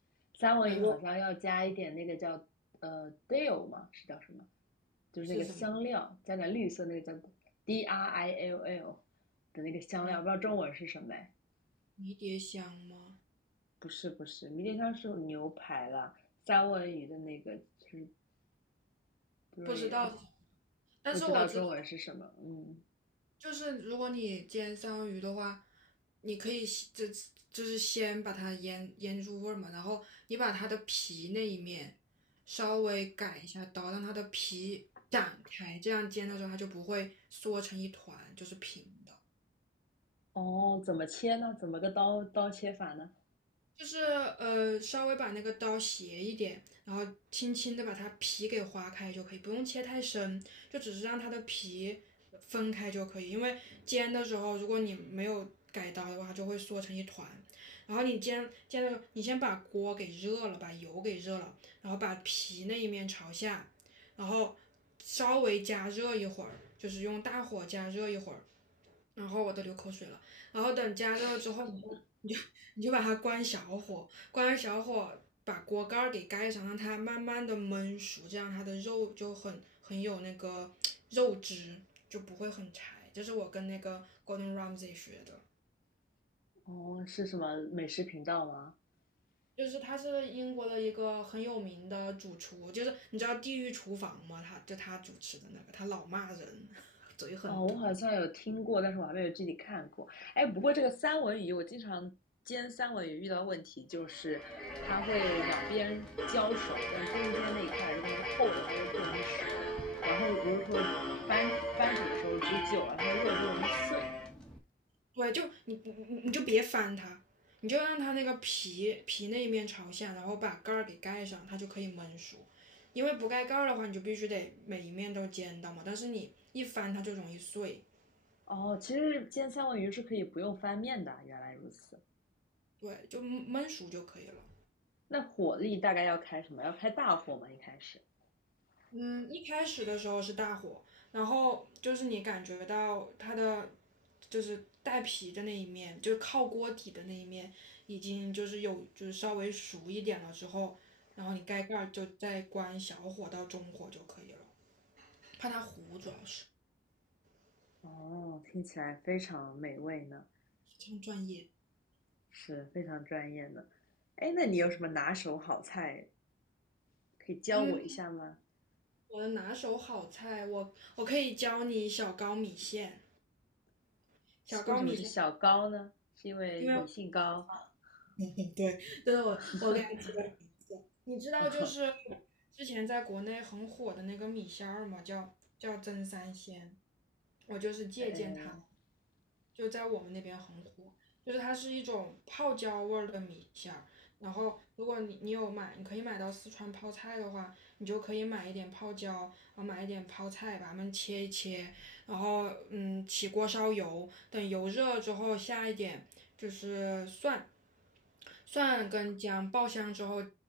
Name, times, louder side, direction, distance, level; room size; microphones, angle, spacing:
voice 1, 0.4-2.4 2.8-4.4 5.1-7.2 7.7-9.0 9.5-11.3 13.8-16.1 16.5-17.6 17.9-18.1 19.6-20.0 21.1-22.8 40.3-43.1 71.1-71.4 86.7-88.7 97.4-102.1 102.5-114.1 128.5-131.7 135.1-138.0 157.8-160.2 162.3-163.6 164.2-166.1 167.3-168.4 174.5-175.9 176.2-177.7 179.7-179.8 181.4-181.7 188.0-188.5, left 2 dB, 50° left, 0.8 m, -36 dB
voice 2, 5.3-5.6 10.0-10.2 12.0-13.1 19.7-20.3 21.0-21.6 23.4-25.6 26.2-27.3 27.5-31.9 32.5-34.8 35.1-39.2 43.8-46.6 46.9-52.0 52.5-63.7 63.9-64.6 65.0-68.4 69.2-72.0 72.2-75.2 75.5-81.8 82.1-85.4 89.6-97.8 115.2-117.2 117.6-126.3 126.5-127.8 132.8-134.5 138.9-143.7 144.3-150.8 151.2-154.5 155.0-156.4 160.8-161.4 167.5-167.8 169.1-173.0 174.5-175.1 176.6-176.8 177.5-177.6 178.2-180.3 180.7-180.8 181.1-182.2 182.6-185.3 185.6-186.7 187.5-188.6 189.6-190.9 191.3-207.5 208.3-210.3, right 1 dB, 45° right, 1.8 m, -37 dB
sound 1, 104.1-114.6, equal, 5° left, 1.5 m, -37 dB
7.6 x 4.2 x 4.0 m
head